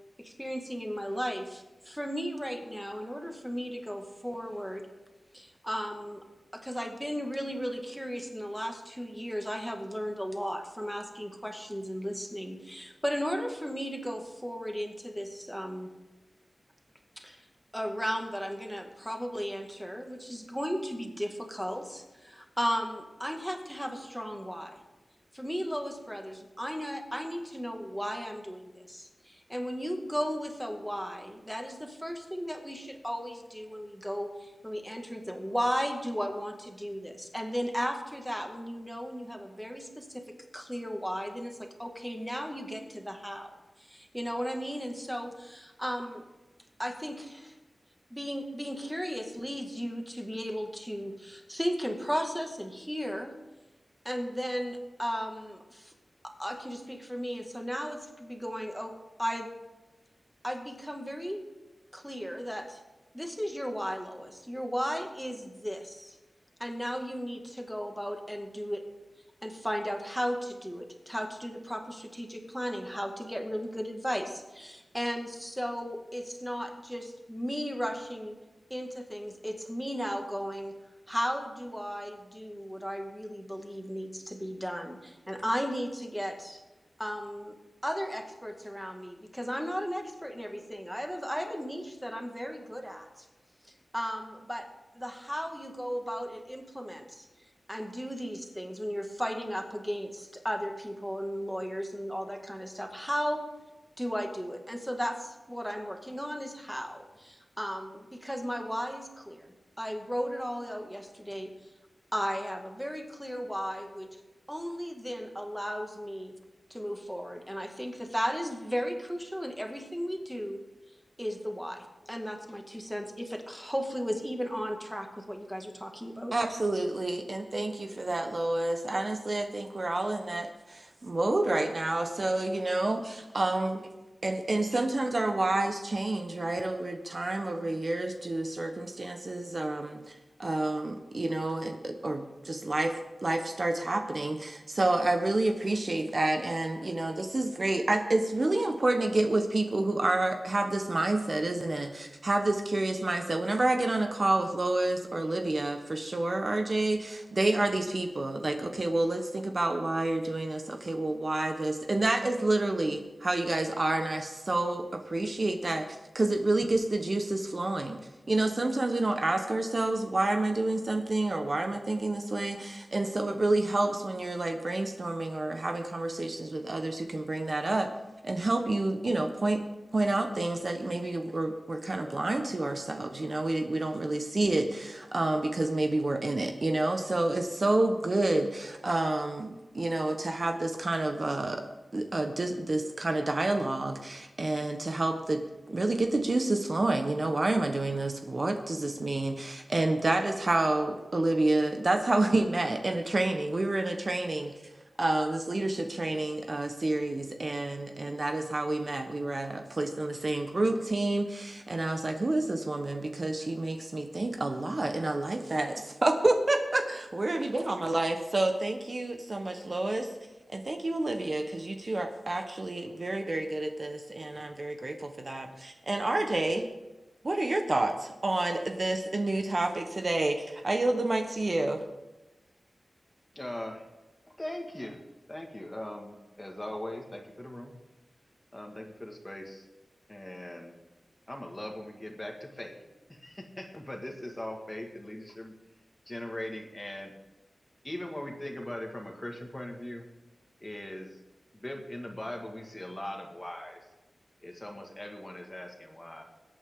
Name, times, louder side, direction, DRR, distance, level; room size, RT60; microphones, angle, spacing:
voice 1, 0.2-4.9 5.3-6.2 6.5-15.9 17.2-17.4 17.7-24.8 25.3-46.2 46.8-47.5 48.1-53.3 54.1-55.9 56.2-58.9 59.2-59.5 60.4-61.4 61.9-62.8 63.1-66.2 66.6-68.8 69.4-78.3 78.7-80.7 81.1-86.6 87.0-87.5 87.8-93.3 93.9-94.7 94.9-97.3 97.7-103.5 104.0-109.5 109.8-111.5 112.1-114.2 114.5-116.3 116.7-120.6 121.2-126.3, equal, ahead, 3 dB, 2.0 m, -35 dB
voice 2, 126.3-133.9 134.2-140.1 140.4-165.9 166.1-168.0 168.3-177.9 178.2-179.6 179.9-191.6 191.9-195.4 195.7-204.5 205.0-220.1 220.5-226.7 227.2-231.8, right 2 dB, 45° right, 5 dB, 1.1 m, -29 dB
voice 3, 233.3-233.9 234.3-235.0 235.3-237.7 238.5-239.7 240.1-240.8 241.3-242.8 243.1-245.5 246.1-247.1 247.8-250.1 250.6-251.2 251.5-253.9 254.4-256.2, left 1 dB, 20° left, 2 dB, 1.8 m, -40 dB
21.0 x 8.7 x 3.7 m, 1.1 s
wide cardioid pair, 70°, 0 cm